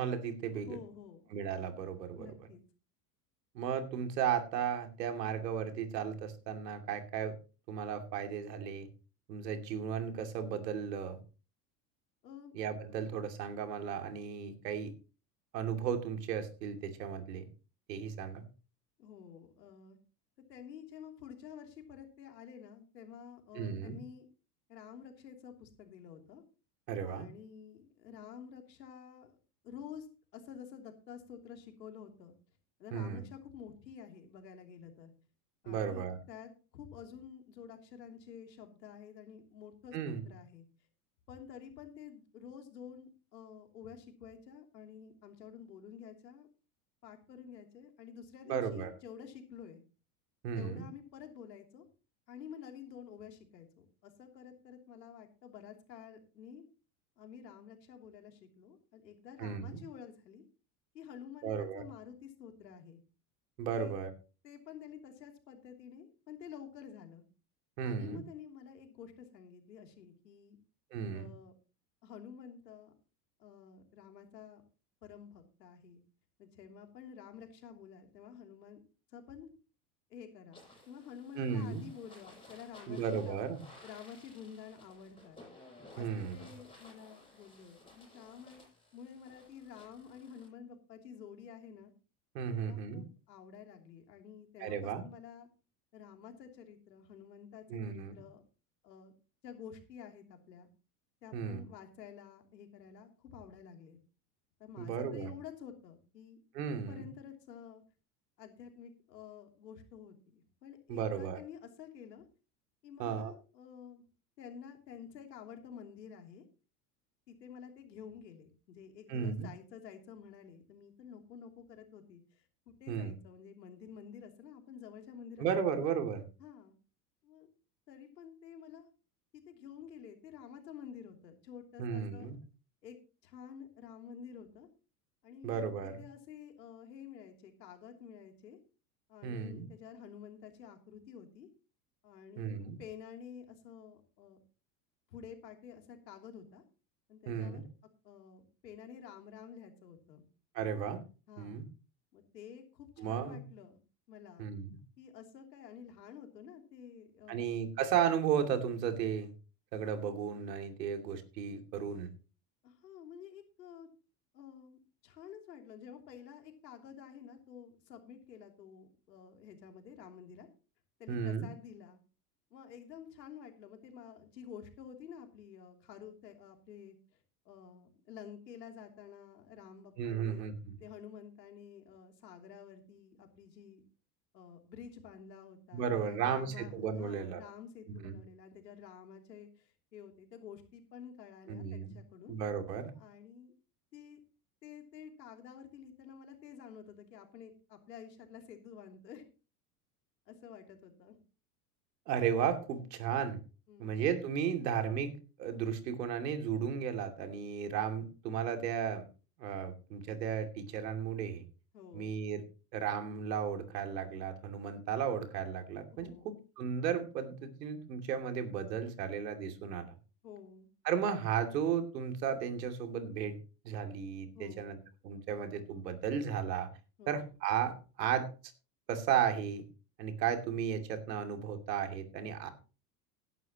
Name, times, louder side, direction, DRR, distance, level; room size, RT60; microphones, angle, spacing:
voice 1, 0.0-0.8 1.3-2.3 3.5-7.4 7.7-8.9 9.3-11.2 12.5-14.9 15.5-17.5 17.9-18.4 23.5-24.0 26.9-27.3 32.9-33.2 35.7-36.2 39.9-40.2 48.5-48.9 50.4-50.8 59.4-59.8 61.4-61.8 63.6-64.1 67.8-68.2 70.9-71.3 81.4-81.8 82.9-83.6 86.0-86.4 92.3-93.0 94.6-95.0 97.7-98.1 101.3-101.6 104.8-105.3 106.5-107.1 110.9-111.4 113.0-113.3 119.1-119.5 122.9-123.1 125.4-126.3 131.8-132.4 135.4-136.0 139.2-139.6 142.4-142.7 147.3-147.6 150.5-151.0 151.4-151.6 153.0-153.4 154.4-154.7 157.3-159.3 159.7-162.1 171.1-171.5 180.0-180.8 185.7-187.4 188.0-188.2 191.5-192.0 192.3-192.9 202.1-203.4 203.8-205.1 205.4-209.0 209.4-211.4 211.9-212.4 212.7-219.9 220.8-223.4 223.6-224.8 225.0-226.7 227.1-228.3 228.9-229.6 230.0-232.5, right 8 dB, 80° right, 6 dB, 2.7 m, -34 dB
voice 2, 0.5-1.2 2.0-2.6 12.2-12.5 19.0-20.0 20.5-24.3 24.7-26.4 27.0-29.4 29.6-30.1 30.3-32.3 32.8-35.1 35.6-40.6 41.3-46.5 47.0-49.8 50.5-51.9 52.3-56.7 57.2-60.4 60.9-63.0 63.7-64.0 64.4-67.2 67.8-70.6 71.1-71.5 72.0-72.9 73.4-74.6 75.0-76.0 76.4-78.8 79.1-79.5 80.1-83.0 83.3-83.4 83.8-85.4 85.9-88.6 88.9-91.9 92.4-95.5 95.9-98.4 98.8-99.1 99.4-100.7 101.2-104.0 104.6-106.4 106.9-107.8 108.4-112.2 112.8-114.0 114.4-116.4 117.3-125.8 126.4-126.7 127.2-127.5 127.9-128.9 129.3-132.4 132.8-133.0 133.2-134.7 135.2-138.6 139.1-141.5 142.0-144.4 145.1-146.6 147.1-147.6 148.0-150.2 151.3-151.7 152.1-153.8 154.1-154.5 155.0-157.5 162.6-163.9 164.3-170.5 171.0-172.0 172.5-177.2 177.4-180.4 180.8-183.8 184.3-192.4 193.0-193.5 193.9-194.2 194.6-199.2 200.3-201.2 203.7-204.0 211.7-212.1 215.9-216.3 220.2-220.7 224.3-224.7 227.0-227.3, left 8 dB, 85° left, 4 dB, 3.1 m, -50 dB
sound 1, 80.5-90.5, left 2 dB, 10° left, 7.2 m, -58 dB
16.5 x 11.0 x 3.0 m, 0.34 s
hypercardioid pair, 95°, 49 cm